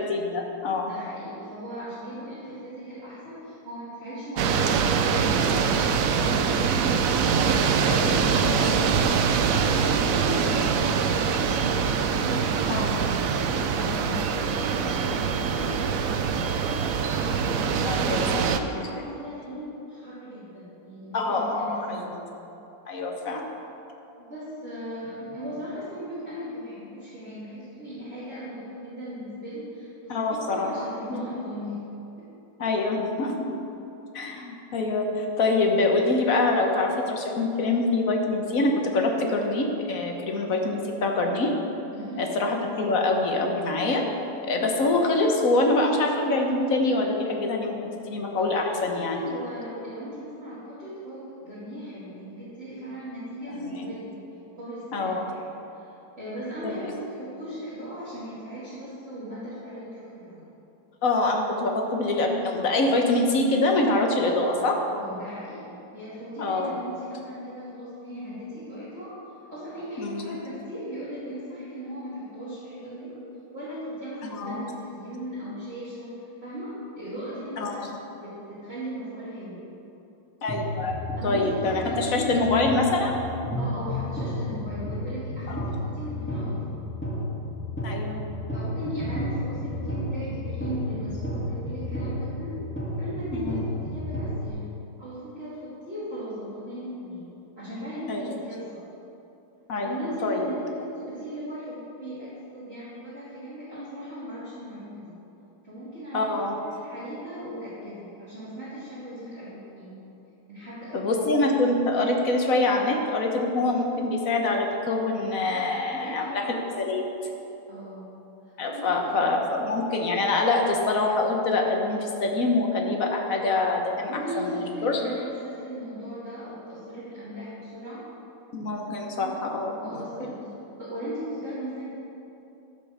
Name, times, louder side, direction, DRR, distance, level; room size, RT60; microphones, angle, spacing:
voice 1, 0.0-0.9 7.3-8.6 9.0-9.1 12.7-13.1 17.8-18.9 21.1-22.2 22.9-23.5 30.1-30.7 31.1-31.2 32.6-33.5 34.1-41.5 42.2-44.0 44.5-47.7 48.1-49.3 53.5-53.9 54.9-55.2 56.6-57.0 61.0-64.8 66.4-66.8 70.0-70.3 74.2-74.6 77.6-77.9 80.4-81.0 81.2-83.1 85.5-85.8 87.8-88.2 93.3-93.6 98.1-98.2 99.7-100.5 106.1-106.5 110.9-116.5 116.8-117.0 118.6-125.0 128.5-130.1, left 2 dB, 50° left, 2 dB, 1.3 m, -25 dB
voice 2, 0.9-9.4 9.7-13.0 13.7-16.4 17.5-22.1 24.2-31.9 32.2-32.3 41.9-42.3 48.8-60.4 64.9-69.2 69.5-73.2 73.5-77.9 78.2-79.6 81.2-82.4 83.6-86.8 88.5-92.6 93.0-94.7 95.0-97.3 97.6-98.9 99.8-105.1 105.6-110.1 110.5-111.1 115.8-116.3 117.7-119.2 124.0-128.1 129.1-129.4 129.8-131.8, equal, 30° right, -13 dB, 3.0 m, -37 dB
sound 1, 4.4-18.6, right 6 dB, 80° right, 0.7 m, -24 dB
sound 2, 80.5-94.5, left 1 dB, 5° left, 1.9 m, -32 dB
14.5 x 5.3 x 6.7 m, 2.9 s
omnidirectional pair, 2.2 m